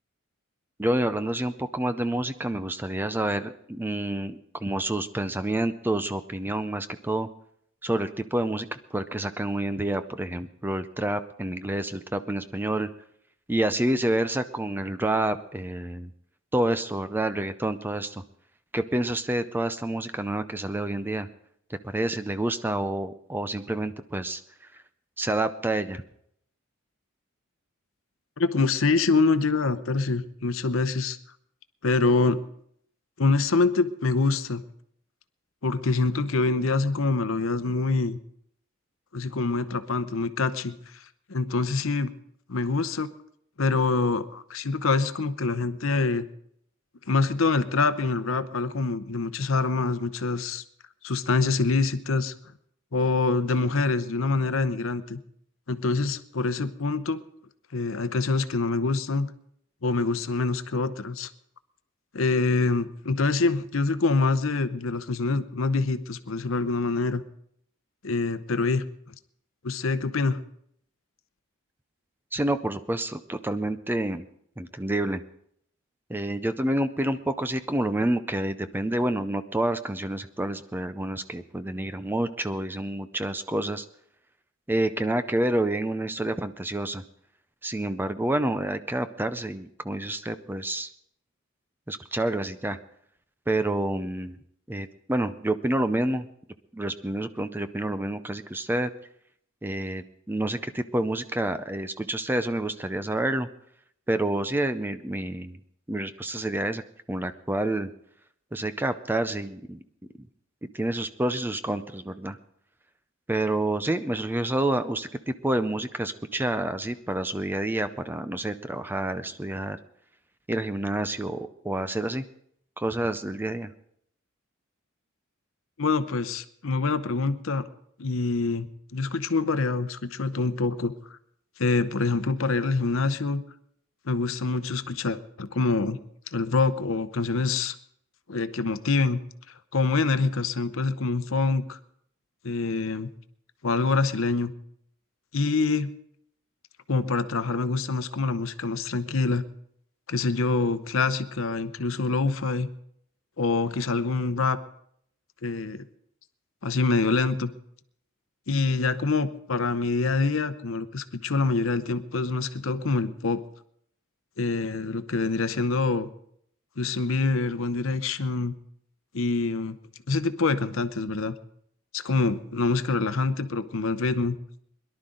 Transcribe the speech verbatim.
Yo, y hablando así un poco más de música, me gustaría saber mm, como sus pensamientos, su opinión más que todo sobre el tipo de música actual que sacan hoy en día, por ejemplo, el trap en inglés, el trap en español, y así viceversa con el rap, eh, todo esto, ¿verdad? El reggaetón, todo esto. ¿Qué piensa usted de toda esta música nueva que sale hoy en día? ¿Le parece, le gusta o, o simplemente pues se adapta a ella? Bueno, como usted dice, uno llega a adaptarse muchas veces, pero honestamente me gusta, porque siento que hoy en día hacen como melodías muy, así como muy atrapantes, muy catchy. Entonces sí, me gusta, pero siento que a veces como que la gente, eh, más que todo en el trap y en el rap, habla como de muchas armas, muchas sustancias ilícitas o de mujeres de una manera denigrante. Entonces, por ese punto, eh, hay canciones que no me gustan o me gustan menos que otras. Eh, entonces sí, yo soy como más de, de las canciones más viejitas, por decirlo de alguna manera. Eh, pero, eh, ¿usted qué opina? Sí, no, por supuesto, totalmente entendible. Eh, yo también opino un poco así como lo mismo, que depende, bueno, no todas las canciones actuales, pero hay algunas que pues denigran mucho, dicen muchas cosas eh, que nada que ver o bien una historia fantasiosa. Sin embargo, bueno, hay que adaptarse y como dice usted, pues escucharlas y ya. Pero mm, eh, bueno, yo opino lo mismo, yo- respondiendo a su pregunta, yo opino lo mismo casi que usted. Eh, no sé qué tipo de música eh, escucha usted, eso me gustaría saberlo, pero sí, eh, mi, mi, mi respuesta sería esa, que como la actual, pues hay que adaptarse y, y- y tiene sus pros y sus contras, ¿verdad? Pero sí, me surgió esa duda, ¿usted qué tipo de música escucha así para su día a día, para, no sé, trabajar, estudiar, ir al gimnasio o hacer así, cosas del día a día? Bueno, pues muy buena pregunta y yo escucho muy variado, escucho de todo un poco. Eh, por ejemplo, para ir al gimnasio me gusta mucho escuchar como el rock o canciones eh, que motiven, como muy enérgicas, también puede ser como un funk eh, o algo brasileño. Y como para trabajar me gusta más como la música más tranquila, qué sé yo, clásica, incluso lo-fi o quizá algún rap. eh, Así medio lento. Y ya como para mi día a día, como lo que escucho la mayoría del tiempo, es más que todo como el pop, eh, lo que vendría siendo Justin Bieber, One Direction y um, ese tipo de cantantes, ¿verdad? Es como una música relajante, pero con buen ritmo.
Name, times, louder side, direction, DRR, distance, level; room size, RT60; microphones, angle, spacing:
voice 1, 0.8-7.3 7.8-12.9 13.5-16.1 16.5-18.2 18.7-21.3 21.7-24.4 24.7-24.8 25.2-26.0 72.3-74.2 74.6-75.2 76.1-83.8 84.7-87.0 87.6-90.9 91.9-92.8 93.5-94.4 94.7-96.3 96.7-98.9 99.6-103.5 104.1-105.6 105.9-106.8 107.1-107.9 108.5-109.8 110.6-112.4 113.3-119.8 120.5-122.2 122.8-123.7, right 1 dB, 10° right, 11 dB, 0.5 m, -28 dB
voice 2, 28.4-31.2 31.8-32.4 33.2-34.6 35.6-38.2 39.1-40.7 41.3-42.1 42.5-43.1 43.6-46.3 47.1-50.6 51.0-52.3 52.9-55.2 55.7-57.2 57.7-59.3 59.8-61.3 62.1-67.2 68.0-68.9 69.6-70.4 125.8-127.7 128.0-128.7 128.9-131.2 131.6-133.4 134.1-136.0 136.3-137.8 138.3-139.2 139.7-141.8 142.4-143.1 143.6-144.5 145.3-145.9 146.9-149.4 150.1-152.7 153.4-154.6 155.4-155.8 156.6-157.5 158.5-163.4 164.4-166.1 166.8-168.6 169.1-169.8 170.1-171.3 171.9-174.4, left 3 dB, 70° left, 13 dB, 0.8 m, -25 dB
22.0 x 11.5 x 3.8 m, 0.69 s
head